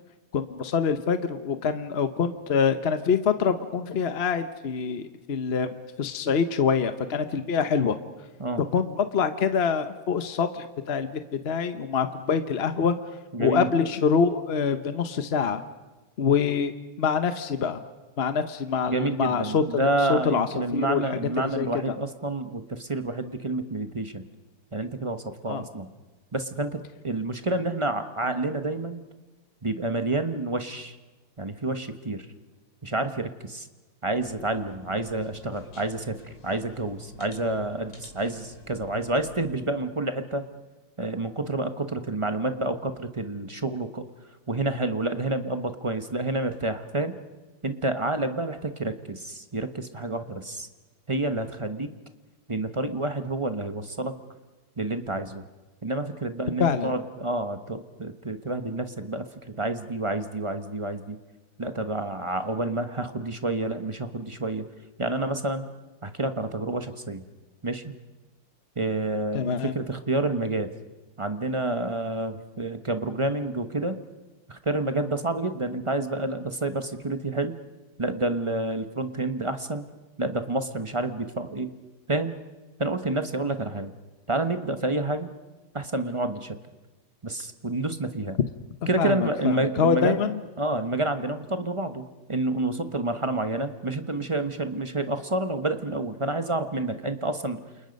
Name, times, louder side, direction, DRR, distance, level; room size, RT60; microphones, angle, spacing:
voice 1, 0.3-5.7 6.0-8.0 8.7-12.9 13.4-15.6 16.2-16.7 17.0-17.8 18.2-19.6 20.1-21.0 21.4-21.9 25.5-25.6 56.6-56.9 69.3-69.8 89.0-90.4, left 6 dB, 50° left, 9 dB, 0.8 m, -25 dB
voice 2, 13.3-13.7 18.9-24.2 24.7-25.9 26.3-29.0 29.6-31.0 31.4-32.3 32.8-33.7 34.0-40.5 41.0-44.1 44.5-47.1 47.6-50.7 51.1-51.9 52.5-54.2 54.8-55.4 55.8-59.3 59.6-61.2 61.6-64.6 65.0-65.7 66.0-67.2 67.6-67.9 68.8-70.7 71.2-74.0 74.5-77.6 78.0-79.9 80.2-81.7 82.1-82.3 82.8-83.9 84.3-85.3 85.7-86.6 87.2-88.4 88.9-90.3 90.6-97.6, right 2 dB, 25° right, 8 dB, 0.7 m, -29 dB
sound 1, 34.1-39.7, left 2 dB, 90° left, 4.1 m, -49 dB
28.5 x 28.5 x 5.3 m, 1.2 s
omnidirectional pair, 2.2 m